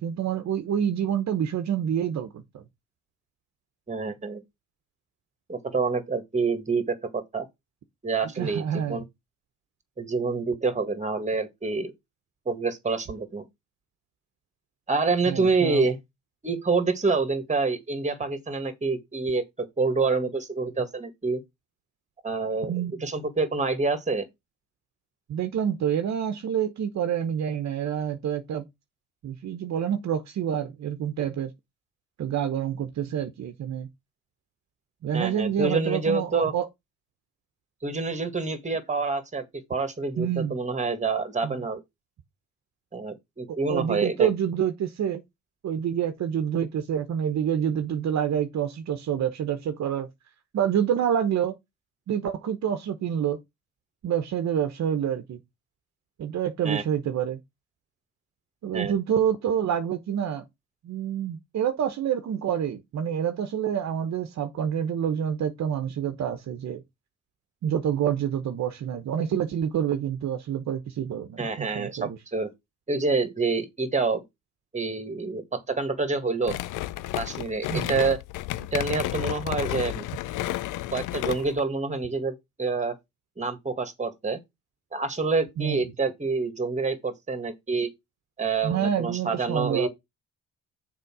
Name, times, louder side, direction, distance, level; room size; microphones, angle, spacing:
voice 1, 0.0-2.6 8.3-9.0 15.3-15.9 22.7-23.0 25.3-28.6 29.2-31.5 32.2-33.9 35.0-36.6 40.2-40.6 41.4-41.6 43.5-45.2 45.6-50.1 50.5-51.6 52.1-53.4 54.0-55.4 56.2-57.4 58.6-60.4 60.8-66.8 67.6-72.2 77.7-78.0 85.6-85.8 88.6-89.9, right 9 dB, 65° right, 1.1 m, -27 dB
voice 2, 3.9-4.4 5.5-7.5 8.0-9.0 10.0-11.9 12.5-13.5 14.9-16.0 16.4-21.4 22.2-24.3 35.1-36.5 37.8-39.4 39.7-41.8 42.9-44.3 56.7-56.8 58.7-59.0 71.4-72.5 72.9-74.2 74.7-76.6 77.2-78.2 78.7-80.0 80.9-83.0 83.4-84.4 84.9-87.9 88.4-89.9, right 4 dB, 25° right, 1.9 m, -27 dB
sound 1, 76.4-81.6, left 15 dB, 90° left, 0.5 m, -31 dB
6.8 x 4.6 x 6.0 m
cardioid pair, 90°, 30 cm